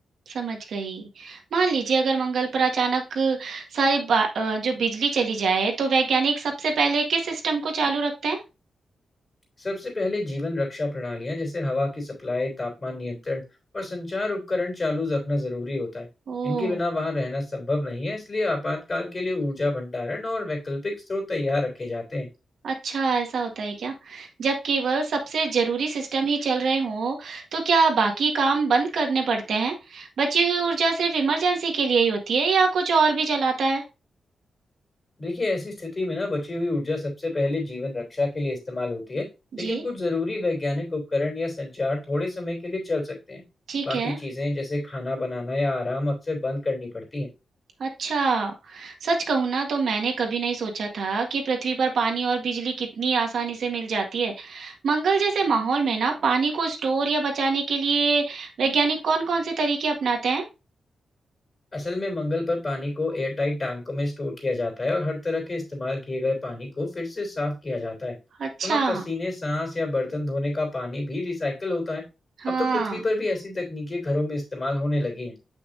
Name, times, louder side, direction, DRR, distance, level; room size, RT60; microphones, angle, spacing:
voice 1, 0.3-8.4 16.3-16.7 22.6-33.8 39.5-39.8 43.7-44.2 47.8-60.4 68.4-69.0 72.4-73.0, right 4 dB, 75° right, 2 dB, 1.7 m, -24 dB
voice 2, 9.6-13.4 13.7-16.1 16.4-22.3 35.2-39.3 39.6-43.4 43.8-47.3 61.7-68.2 68.6-72.0 72.5-75.3, left 2 dB, 30° left, 1 dB, 3.3 m, -28 dB
8.0 x 6.0 x 2.6 m, 0.27 s
wide cardioid pair, 135°, 0 cm